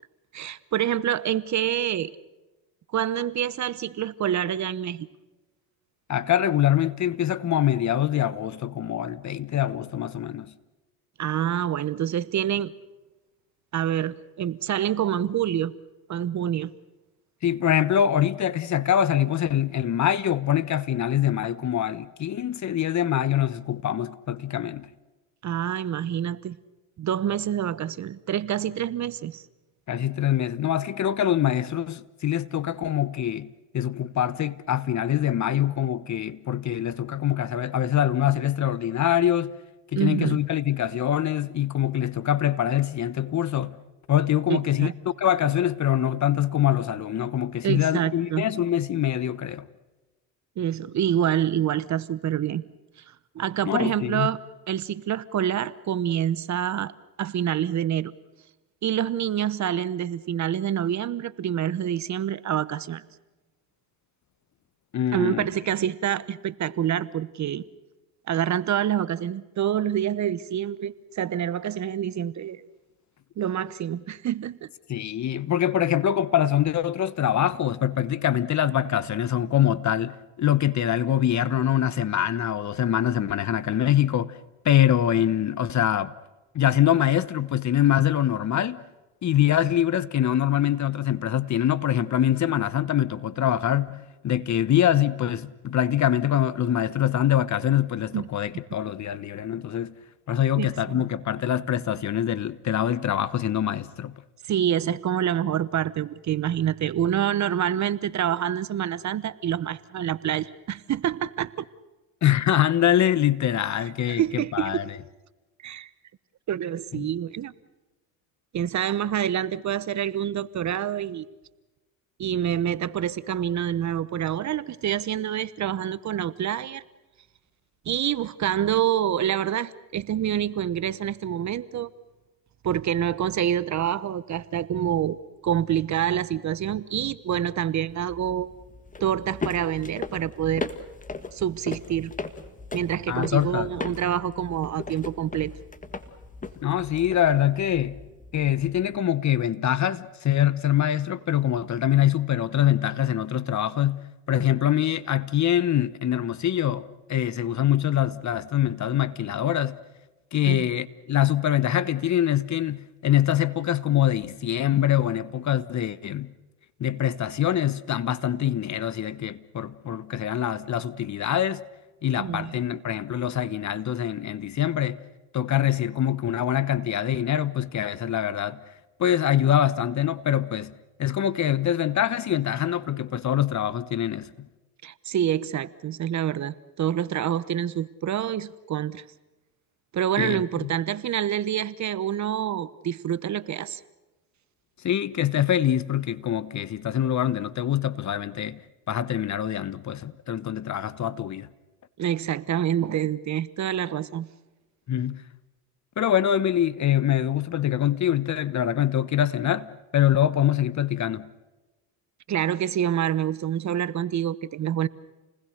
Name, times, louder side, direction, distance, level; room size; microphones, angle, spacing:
voice 1, 0.3-2.1 2.9-5.1 11.2-12.7 13.7-15.7 16.1-16.7 25.4-26.6 27.0-29.4 39.9-40.4 44.5-44.9 47.6-48.5 50.6-52.6 53.3-54.4 54.7-56.9 57.2-58.1 58.8-63.0 65.1-67.6 68.3-72.7 73.4-74.7 98.1-98.2 100.6-101.0 104.5-111.7 114.1-114.8 115.6-115.9 116.5-117.5 118.5-121.3 122.2-126.8 127.9-131.9 132.6-135.2 135.4-138.5 139.0-140.7 141.3-142.1 142.7-145.5 160.5-160.7 172.2-172.5 184.8-189.0 189.9-193.8 202.0-204.3 212.3-214.9, right 10 dB, 40° right, 1.0 m, -27 dB
voice 2, 6.1-10.5 17.4-24.9 29.9-33.5 33.7-39.5 39.9-43.7 44.1-44.9 45.2-49.7 53.6-54.3 64.9-65.5 74.9-84.4 84.6-86.1 86.5-88.8 89.2-99.9 100.3-104.1 112.2-115.0 117.0-117.1 143.1-143.7 146.6-148.0 148.3-159.8 160.3-166.3 166.8-171.6 172.0-175.0 175.3-178.6 179.0-180.7 181.0-184.3 190.2-190.7 194.8-198.6 198.9-201.5 204.9-205.2 206.0-211.3, left 11 dB, 40° left, 1.2 m, -24 dB
sound 1, 137.9-148.8, left 4 dB, 20° left, 1.8 m, -38 dB
29.5 x 20.5 x 6.6 m
supercardioid pair, 90°, 44 cm